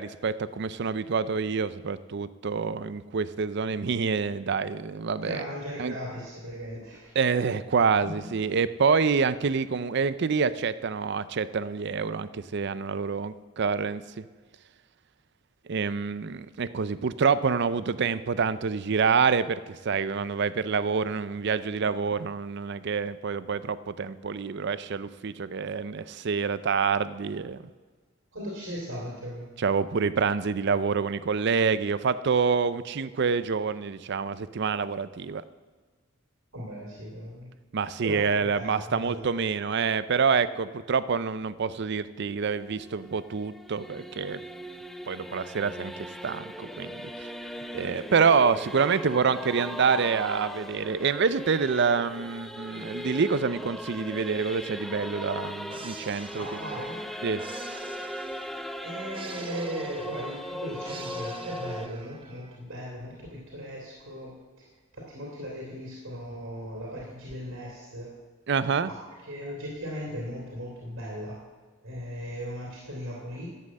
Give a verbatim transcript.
rispetto a come sono abituato io, soprattutto in queste zone mie, dai, Però vabbè. anche An- gratis praticamente. eh, quasi, sì. E poi anche lì, comu- e anche lì accettano, accettano gli euro, anche se hanno la loro currency. Ehm, E, così, purtroppo non ho avuto tempo tanto di girare perché sai, quando vai per lavoro, in un viaggio di lavoro, non non è che poi dopo hai troppo tempo libero, esci all'ufficio che è, è sera, tardi. E... Quanto ci sei stato a Giacomo? C'avevo pure i pranzi di lavoro con i colleghi, ho fatto cinque giorni, diciamo, una settimana lavorativa. Vabbè, sì, però... Ma sì, Però è- basta bello, molto bello. meno, eh. Però ecco, purtroppo non, non posso dirti di aver visto un po' tutto perché poi dopo la sera sei anche stanco, quindi. Eh, però sicuramente vorrò anche riandare a vedere. E invece te del, mm, di lì cosa mi consigli di vedere? Cosa c'è di bello da, in centro? A Tipo? Bari? Sì. E vabbè, pure il centro è bello, è molto molto bello, molto pittoresco. Infatti molti la definiscono la Parigi dell'Est, Ah, ma ah. perché oggettivamente è molto molto bella. È una città di Napoli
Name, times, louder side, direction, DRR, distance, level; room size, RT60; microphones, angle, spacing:
voice 1, 0.0-5.4 5.8-5.9 7.1-14.0 15.7-27.6 29.6-35.4 37.7-44.4 45.1-45.9 46.2-47.3 47.7-56.5 57.2-57.4 68.5-68.9, right 5 dB, 55° right, 15 dB, 0.5 m, -27 dB
voice 2, 5.2-7.1 8.0-8.3 28.3-29.5 36.5-37.5 37.9-39.2 56.4-57.0 58.8-64.3 64.6-64.7 64.9-68.1 69.2-71.4 71.8-73.5, equal, 75° right, -4 dB, 2.8 m, -37 dB
Singing / Musical instrument, 42.5-61.9, equal, ahead, 0.5 m, -38 dB
sound 1, 55.7-62.6, right 4 dB, 25° right, 0.8 m, -46 dB
11.5 x 7.6 x 7.5 m, 1.4 s
head